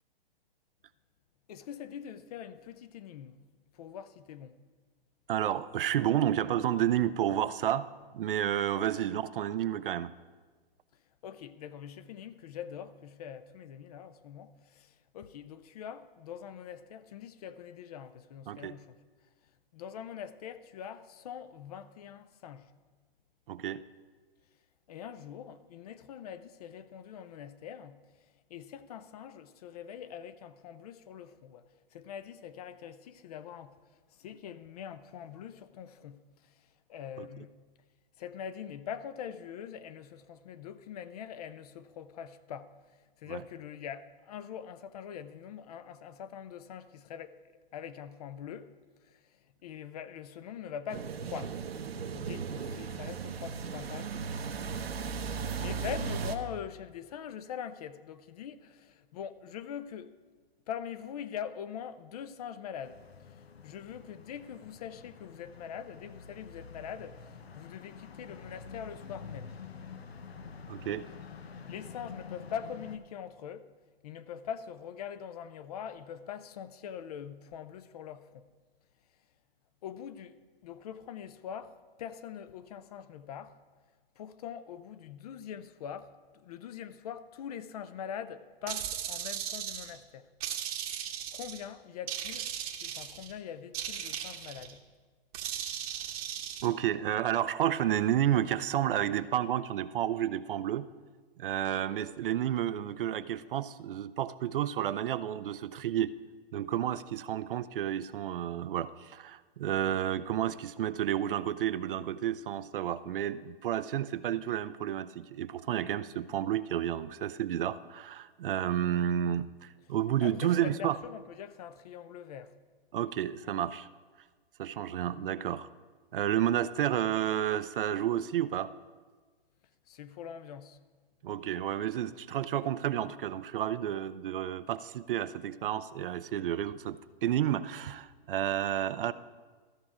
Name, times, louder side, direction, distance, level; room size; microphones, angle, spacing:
voice 1, 1.5-3.4 3.7-4.6 11.2-19.0 19.7-22.7 24.9-28.0 28.5-31.7 31.9-33.7 34.2-36.5 36.9-37.6 38.2-42.7 43.2-47.3 47.7-48.7 49.0-49.2 49.6-51.5 52.1-54.5 55.6-60.2 60.7-63.0 63.6-69.6 71.7-73.7 74.0-78.5 79.8-80.3 80.6-83.6 84.2-90.3 91.3-92.5 92.8-94.8 120.2-122.5 129.9-130.8, left 8 dB, 40° left, 0.5 m, -43 dB
voice 2, 5.3-7.9 8.1-10.1 18.5-18.8 23.5-23.8 37.2-37.3 43.3-43.4 70.7-71.1 96.6-100.9 101.4-106.1 106.5-121.0 122.9-123.9 124.6-125.7 126.1-128.7 131.2-139.1, right 11 dB, 60° right, 0.5 m, -31 dB
Stereo Street Soundscape + Rain After Storm, 50.9-56.4, right 6 dB, 80° right, 1.0 m, -36 dB
sound 1, 62.8-73.0, left 5 dB, 85° left, 0.8 m, -48 dB
sound 2, 88.7-90.0 90.4-91.6 92.1-93.3 93.7-94.7 95.3-96.7, right 10 dB, 40° right, 1.0 m, -37 dB
13.5 x 5.8 x 4.9 m
hypercardioid pair, 130°, 30 cm